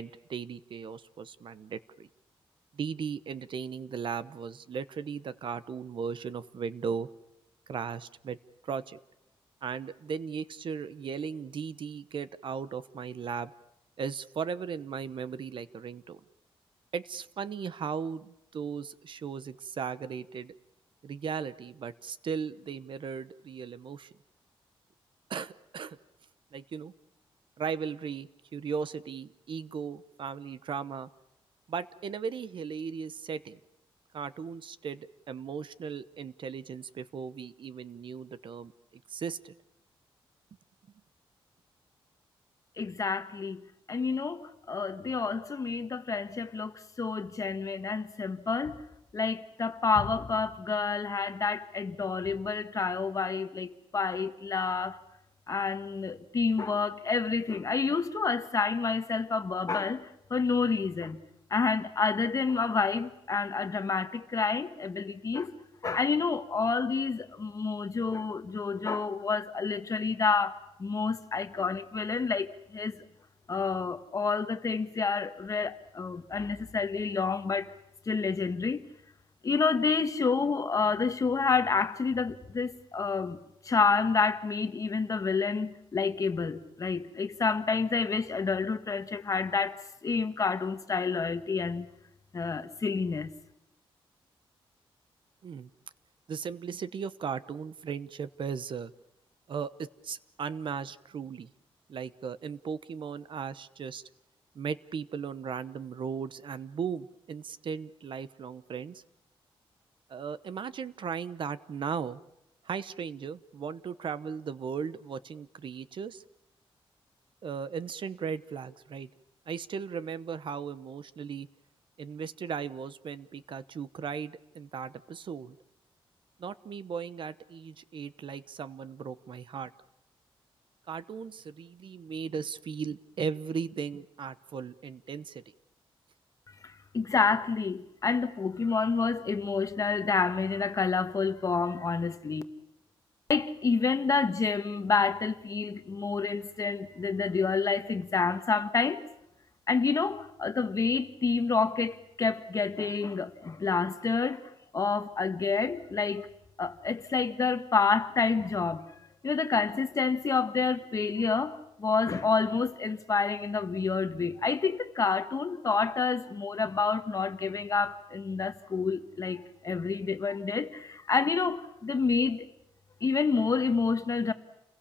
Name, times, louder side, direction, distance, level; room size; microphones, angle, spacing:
voice 1, 0.0-2.1 2.7-7.1 7.7-8.4 8.6-9.0 9.6-13.5 14.0-16.2 16.9-20.5 21.0-24.1 25.3-26.0 26.5-26.9 27.6-31.1 31.7-33.6 34.1-38.7 39.1-39.5 95.4-95.7 96.3-98.9 99.5-101.5 101.9-104.0 104.5-109.0 110.1-112.2 112.6-116.2 117.4-119.1 119.5-121.5 122.0-125.5 126.4-129.7 130.9-135.4, right 6 dB, 60° right, 1.0 m, -37 dB
voice 2, 42.8-48.8 49.1-55.0 55.5-61.2 61.5-65.5 65.8-73.0 73.5-77.7 78.1-78.8 79.4-83.4 83.6-91.9 92.3-93.3 136.6-142.4 143.3-149.0 149.7-156.3 156.6-158.8 159.2-172.5 173.0-174.3, left 5 dB, 35° left, 1.4 m, -29 dB
29.5 x 21.5 x 7.2 m
wide cardioid pair, 140°, 9 cm